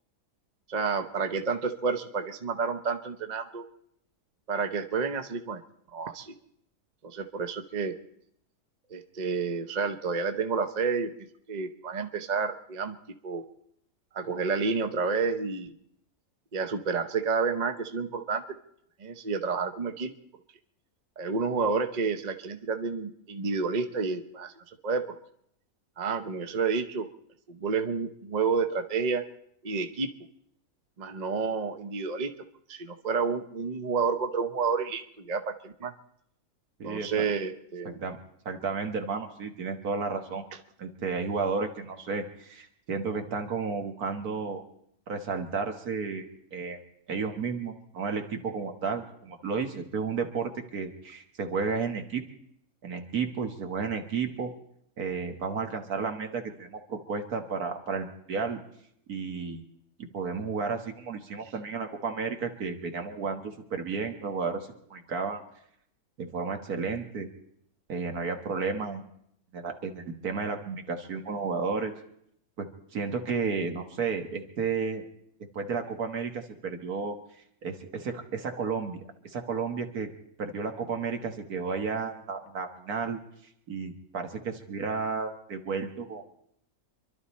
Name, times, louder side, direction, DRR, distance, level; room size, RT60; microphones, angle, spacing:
voice 1, 0.7-3.6 4.5-5.6 5.9-6.3 7.0-7.9 8.9-11.1 11.5-13.0 13.2-13.4 14.1-15.7 16.5-18.4 19.0-20.1 21.2-25.2 26.0-27.1 27.5-29.2 29.6-30.1 31.0-32.3 32.7-35.9 36.8-38.0 61.4-61.5, right 5 dB, 35° right, 7 dB, 0.8 m, -30 dB
voice 2, 36.8-37.3 37.9-38.2 38.5-40.4 40.8-44.6 45.1-46.8 47.1-52.2 52.8-54.5 55.0-58.6 59.1-59.6 60.0-65.4 66.2-67.3 67.9-69.1 69.5-71.9 72.6-75.0 75.5-77.2 77.6-80.1 80.4-83.2 83.7-86.2, right 5 dB, 75° right, 5 dB, 1.9 m, -32 dB
27.0 x 12.0 x 4.3 m, 0.72 s
omnidirectional pair, 1.6 m